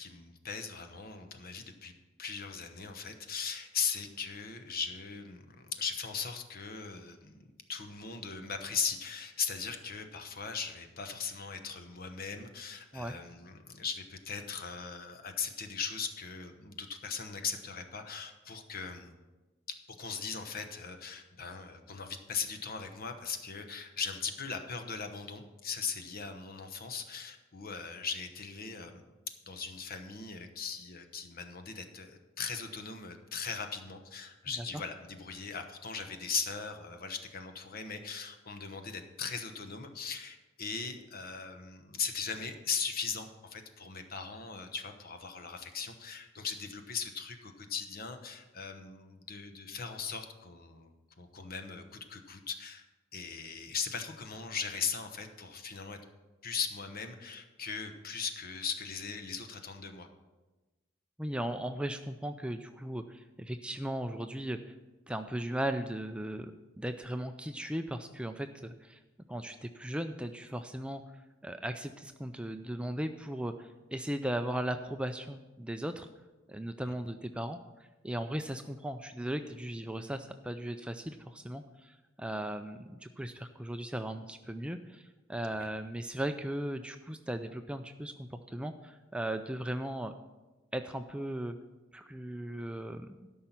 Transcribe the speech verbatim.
qui me pèse vraiment dans ma vie depuis plusieurs années en fait, c'est que je, je fais en sorte que euh, tout le monde euh, m'apprécie. C'est-à-dire que parfois je vais pas forcément être moi-même, Ouais, euh, je vais peut-être euh, accepter des choses que d'autres personnes n'accepteraient pas pour que pour qu'on se dise en fait, heu, ben, heu, qu'on a envie de passer du temps avec moi parce que j'ai un petit peu la peur de l'abandon. Ça, c'est lié à mon enfance où, heu, j'ai été élevé, hem, dans une famille, heu, qui, heu, qui m'a demandé d'être, heu, très autonome, heu, très rapidement. J'ai dû, d'accord. voilà, me débrouiller. Ah pourtant j'avais des sœurs, heu, voilà, j'étais quand même entouré, mais on me demandait d'être très autonome et hem, c'était jamais suffisant, en fait, pour mes parents, heu, tu vois, pour avoir leur affection. Donc j'ai développé ce truc au quotidien, hem, de de faire en sorte qu'on qu'on qu'on m'aime, heu, coûte que coûte et je sais pas trop comment gérer ça, en fait, pour finalement être plus moi-même que plus que ce que les les autres attendent de moi. Oui, en en vrai, je comprends que du coup, heu, effectivement, aujourd'hui, heu, tu as un peu du mal de d'être vraiment qui tu es parce qu'en fait, heu, quand tu étais plus jeune, tu as dû forcément, heu, accepter ce qu'on te demandait pour, heu, essayer d'avoir l'approbation des autres, heu, notamment de tes parents et en vrai, ça se comprend. Je suis désolé que tu aies dû vivre ça, ça a pas dû être facile forcément. Hem, du coup, j'espère qu'aujourd'hui ça va un petit peu mieux. Oui. Heu, mais c'est vrai que du coup, tu as développé un petit peu ce comportement, heu, de vraiment, être un peu plus,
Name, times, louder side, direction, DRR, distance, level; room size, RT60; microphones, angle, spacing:
voice 1, 0.0-1.9 2.2-19.1 19.7-29.0 29.5-50.9 51.2-52.8 53.1-56.0 56.4-60.1 76.9-77.0 85.6-85.7, left 5 dB, 50° left, 7 dB, 1.0 m, -39 dB
voice 2, 61.2-64.7 65.1-66.5 66.8-69.0 69.3-76.1 76.5-77.6 78.0-90.1 90.7-91.5 91.9-93.3, right 1 dB, 5° right, 7 dB, 0.3 m, -37 dB
13.0 x 5.6 x 5.9 m, 1.2 s
head